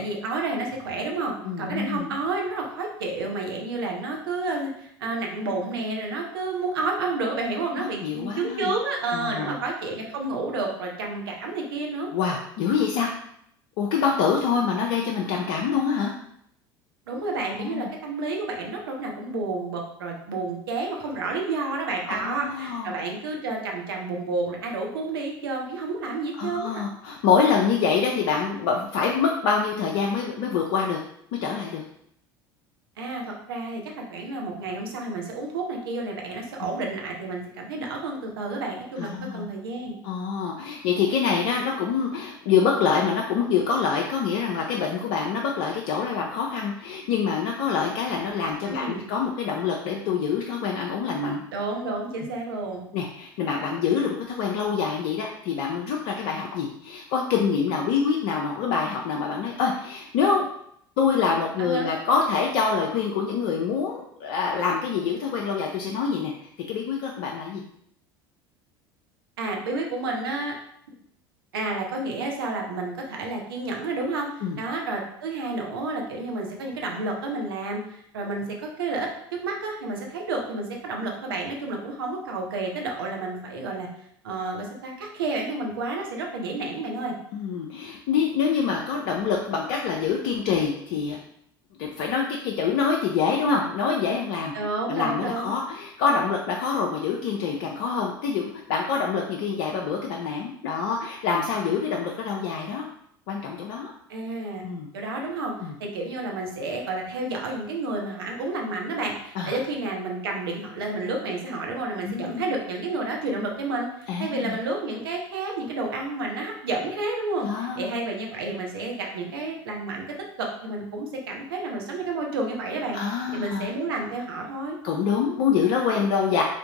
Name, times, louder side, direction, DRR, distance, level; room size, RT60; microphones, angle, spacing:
voice 1, 0.0-12.1 17.1-26.8 33.0-40.0 48.7-49.0 51.5-52.9 61.6-61.9 69.4-70.5 71.5-77.8 78.1-83.9 84.2-87.1 94.5-95.5 104.1-104.7 104.9-105.5 105.8-120.0 120.4-123.0 123.3-124.8, right 3 dB, 70° right, 1 dB, 0.7 m, -30 dB
voice 2, 1.4-2.1 7.8-8.7 9.1-9.6 12.1-13.1 13.8-16.1 17.6-17.9 22.1-22.9 26.4-31.0 31.4-31.8 39.0-39.5 40.0-51.4 52.9-60.5 61.0-67.6 74.4-74.6 87.3-91.2 91.8-94.5 94.9-102.9 103.3-103.9 104.6-104.9 105.6-105.7 109.3-109.6 112.0-112.5 114.1-114.6 117.4-117.9 122.9-123.7 124.8-126.4, left 6 dB, 55° left, -1 dB, 0.4 m, -26 dB
3.4 x 2.5 x 2.8 m, 0.70 s
figure-of-eight pair, 70°, 12 cm